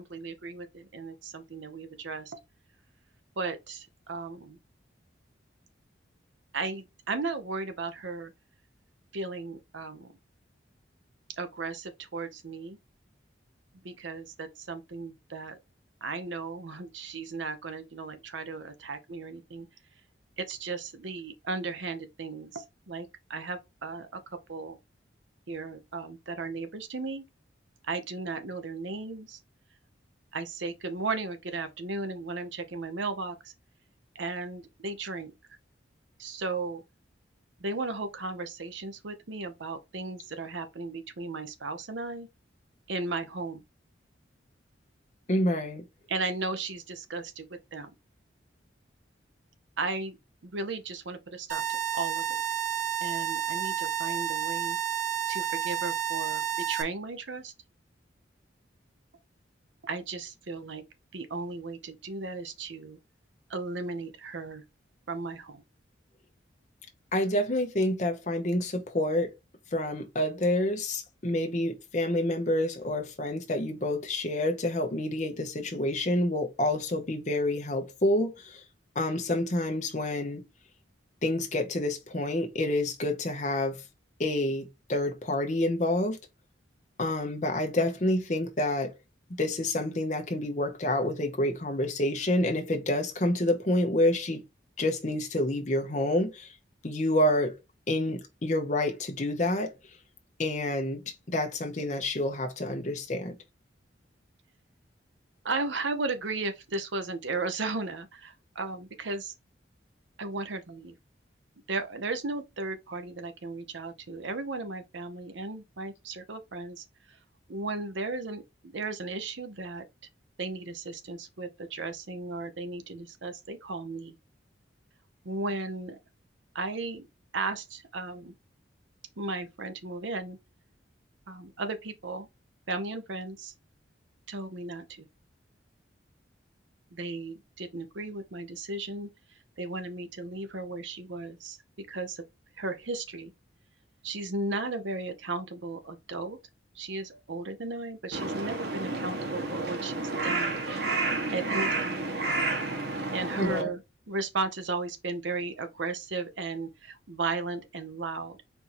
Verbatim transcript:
completely agree with it, and it's something that we've addressed. But um, I, I'm not worried about her feeling um, aggressive towards me, because that's something that I know she's not going to, you know, like try to attack me or anything. It's just the underhanded things. Like I have uh, a couple here um, that are neighbors to me. I do not know their names. I say good morning or good afternoon, and when I'm checking my mailbox, and they drink. So they want to hold conversations with me about things that are happening between my spouse and I in my home. Right. And I know she's disgusted with them. I really just want to put a stop to all of it. And I need to find a way to forgive her for betraying my trust. I just feel like the only way to do that is to eliminate her from my home. I definitely think that finding support from others, maybe family members or friends that you both share to help mediate the situation, will also be very helpful. Um, sometimes when things get to this point, it is good to have a third party involved. Um, but I definitely think that this is something that can be worked out with a great conversation. And if it does come to the point where she just needs to leave your home, you are in your right to do that. And that's something that she'll have to understand. I, I would agree if this wasn't Arizona, um, because I want her to leave. There, there's no third party that I can reach out to. Everyone in my family and my circle of friends, when there is an there is an issue that they need assistance with addressing or they need to discuss, they call me. When I asked um, my friend to move in, um, other people, family and friends, told me not to. They didn't agree with my decision. They wanted me to leave her where she was because of her history. She's not a very accountable adult. She is older than I, but she's never been accountable for what she's done at any time. And her response has always been very aggressive and violent and loud.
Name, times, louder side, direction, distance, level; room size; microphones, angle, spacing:
voice 1, 0.0-2.4 3.4-4.6 6.5-8.3 9.1-10.1 11.4-12.8 13.8-15.6 16.0-19.7 20.4-24.2 24.5-24.8 25.5-27.2 27.8-29.4 30.3-33.5 34.1-35.3 36.2-36.8 37.6-42.3 42.9-43.6 46.1-47.9 49.8-50.2 50.4-52.4 53.0-54.8 55.3-57.5 59.8-60.8 61.1-63.0 63.5-64.6 65.1-65.6 105.4-109.3 110.2-111.0 111.7-117.2 117.5-119.8 120.4-124.1 125.2-126.0 126.5-127.1 127.3-128.3 129.2-130.4 131.3-132.3 132.7-133.5 134.3-135.1 136.9-139.1 139.6-142.2 142.6-143.3 144.0-146.4 146.7-150.6 151.3-152.0 153.1-158.4, right 3 dB, 75° right, 0.8 m, -35 dB
voice 2, 45.3-45.8 67.1-69.3 69.7-78.6 78.9-80.4 81.2-83.8 84.2-86.2 87.0-88.9 89.4-94.4 94.8-96.5 96.8-97.6 97.9-99.7 100.4-103.4 153.4-153.7, left 1 dB, 40° left, 0.8 m, -28 dB
sound 1, 51.5-56.8, right 10 dB, 40° right, 1.1 m, -30 dB
Crow, 148.1-153.6, right 3 dB, 60° right, 1.1 m, -30 dB
4.5 x 2.7 x 4.2 m
head